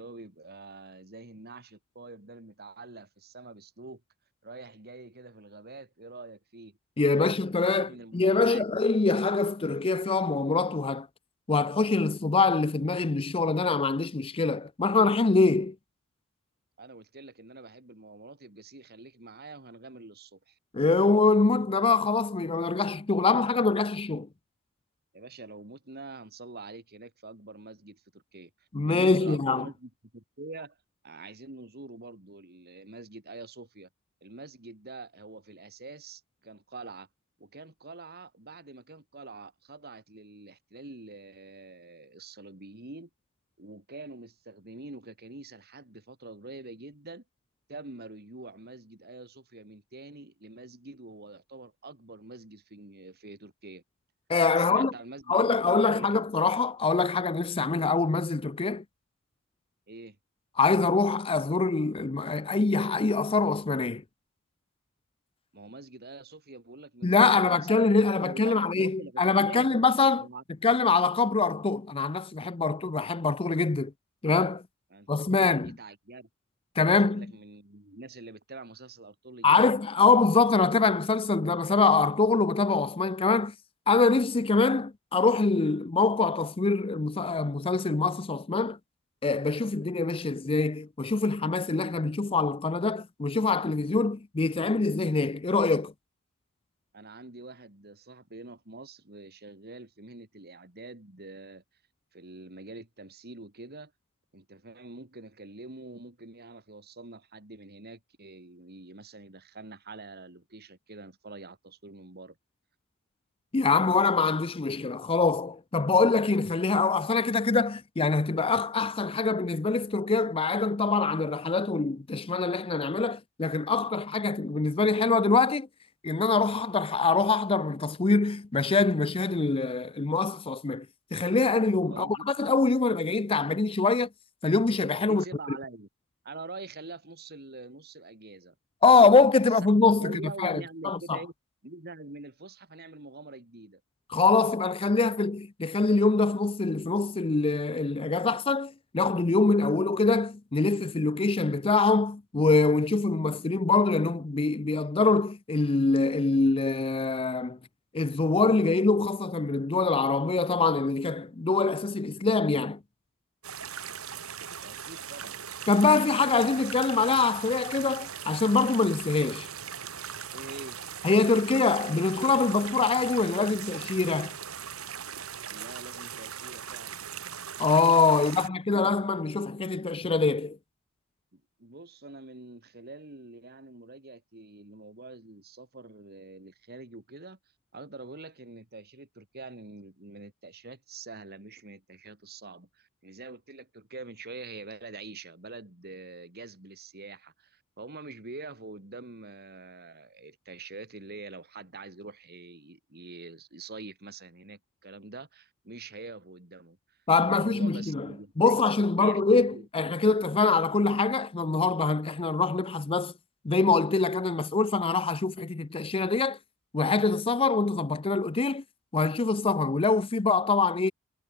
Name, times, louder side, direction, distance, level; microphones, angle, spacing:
voice 1, 0.0-4.0 4.4-6.8 7.1-7.4 7.7-8.7 16.8-20.5 25.1-28.5 28.8-30.8 31.0-33.9 34.2-37.1 37.4-43.1 43.6-47.2 47.7-53.8 54.6-55.5 55.8-56.2 59.9-60.2 65.5-69.8 70.2-70.4 74.9-76.3 76.9-79.8 96.9-101.6 102.1-103.9 104.3-112.4 131.9-132.2 135.0-135.9 136.2-138.5 139.2-139.3 139.5-141.3 141.6-143.8 164.6-165.4 170.3-170.8 175.5-177.0 178.1-178.9 181.3-187.4 187.7-206.8 207.2-208.6 209.0-209.6, right 3 dB, 50° right, 3.2 m, -45 dB
voice 2, 7.0-7.9 8.1-11.1 11.5-15.7 20.7-24.3 28.7-29.7 54.3-54.9 55.3-58.8 60.6-64.0 67.0-70.3 70.6-73.9 74.2-74.6 75.1-75.7 76.8-77.3 79.4-83.5 83.9-88.8 89.2-95.9 113.5-125.7 126.0-130.9 131.1-134.1 134.4-135.6 138.8-141.2 144.1-157.6 157.9-162.8 165.7-169.5 171.0-174.4 177.6-180.6 207.1-208.1 208.4-213.1 213.4-216.4 216.7-218.6 218.9-220.9, left 4 dB, 25° left, 0.5 m, -24 dB
sound 1, 163.4-178.5, right 8 dB, 75° right, 3.1 m, -39 dB
head